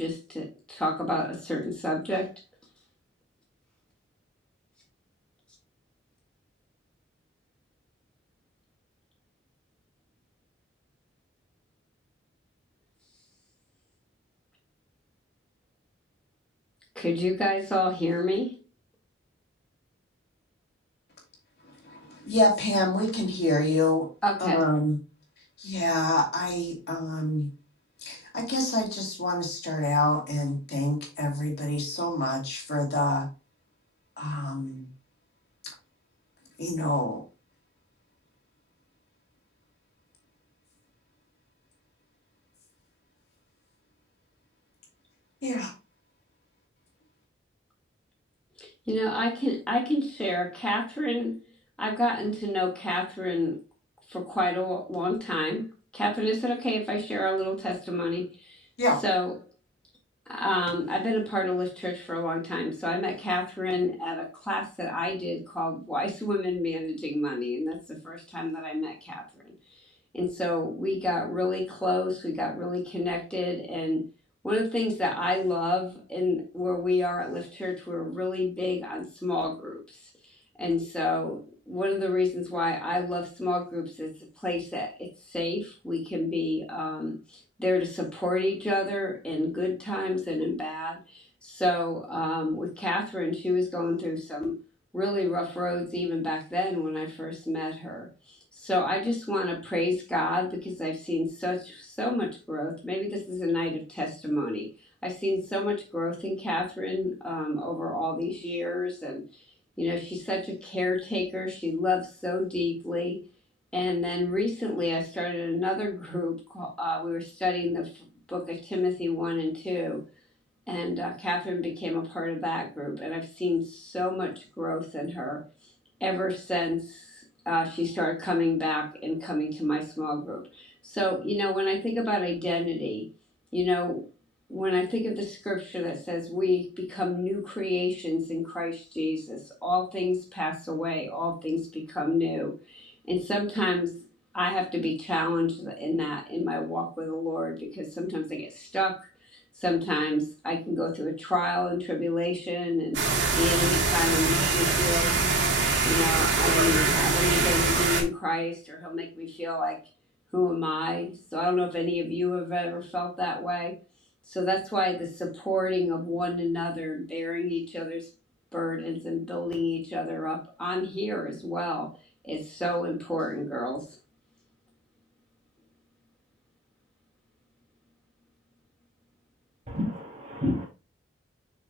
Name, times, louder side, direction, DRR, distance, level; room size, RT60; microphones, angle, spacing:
voice 1, 0.0-2.3 16.9-18.6 24.2-24.6 48.6-51.4 51.8-53.6 54.1-55.7 55.9-58.6 59.0-59.3 60.3-67.8 68.0-69.2 70.1-74.0 74.4-80.0 80.6-84.1 84.4-84.9 85.3-87.1 87.6-94.5 94.9-98.1 98.5-104.7 105.0-109.2 109.8-113.2 113.7-120.0 120.7-125.4 126.0-133.1 133.5-134.0 134.5-144.0 144.3-149.0 149.3-153.0 153.3-155.2 155.8-159.8 160.3-163.7 164.3-168.1 168.5-171.9 172.2-173.8, left 1 dB, 5° left, -3 dB, 1.8 m, -29 dB
voice 2, 22.2-24.1 24.4-25.0 25.6-27.5 28.0-33.3 34.2-34.9 36.6-37.2 45.4-45.7 58.8-59.0, left 1 dB, 60° left, -1 dB, 2.7 m, -26 dB
sound 1, 152.9-158.0, right 3 dB, 85° right, 2.2 m, -24 dB
voice 3, 179.7-180.7, left 1 dB, 35° right, -1 dB, 2.7 m, -30 dB
7.5 x 6.2 x 2.2 m, 0.29 s
head